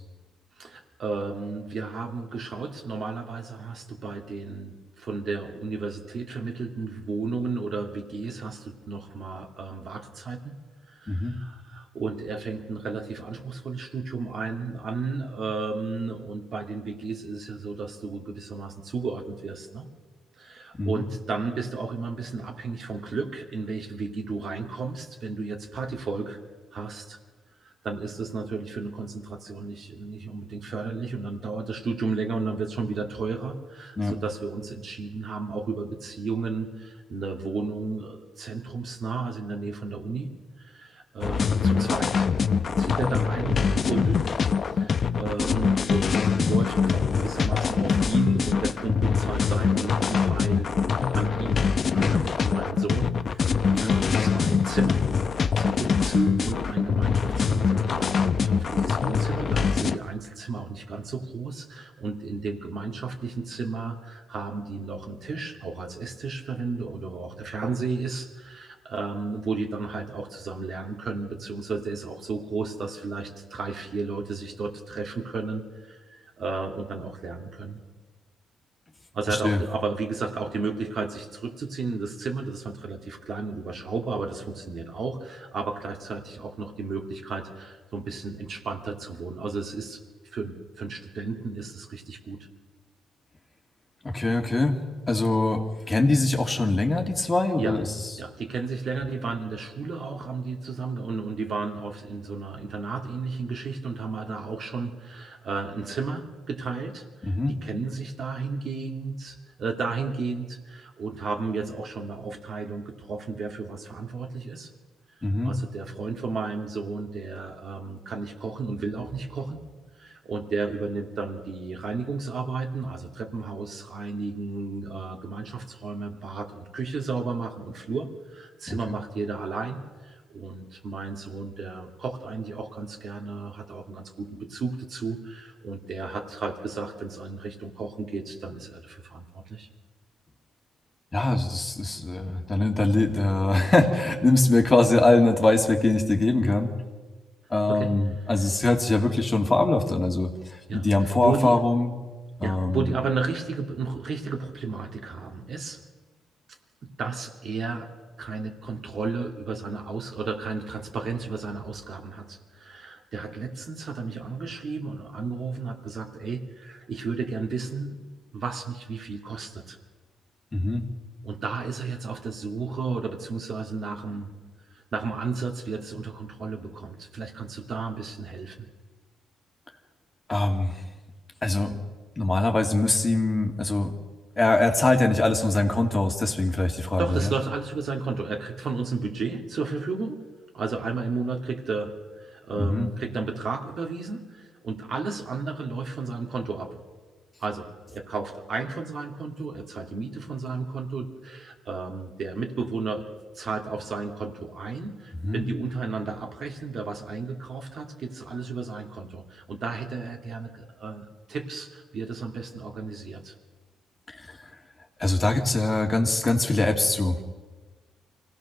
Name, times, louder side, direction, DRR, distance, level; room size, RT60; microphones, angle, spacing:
voice 1, 0.6-10.5 10.9-19.9 20.4-26.4 26.7-27.2 27.6-40.3 40.6-42.3 42.8-44.2 44.7-55.0 55.6-77.8 79.1-90.0 90.3-92.4 97.6-97.8 98.2-114.7 115.2-119.6 120.0-139.7 147.7-147.9 150.7-151.6 152.4-155.8 156.8-157.9 158.2-167.9 168.3-169.8 171.2-174.3 174.7-178.7 187.0-190.2 190.5-196.8 197.4-197.7 197.9-203.0 203.3-213.3, right 4 dB, 55° right, 3 dB, 2.8 m, -33 dB
voice 2, 11.1-11.4 20.8-21.0 34.0-34.1 41.6-41.9 53.6-54.0 79.3-79.6 94.0-94.8 95.1-97.9 107.2-107.5 115.2-115.5 128.7-129.0 141.1-146.7 147.5-151.9 152.4-152.9 170.5-170.9 180.3-180.8 181.4-181.8 182.2-183.9 184.4-187.3 192.5-192.9 205.2-205.4 214.1-214.3 215.0-217.2, left 2 dB, 25° left, 3 dB, 2.4 m, -23 dB
sound 1, 41.2-60.0, left 6 dB, 45° left, 0.7 m, -24 dB
25.0 x 17.0 x 6.6 m, 1.3 s
cardioid pair, 90°, 0 cm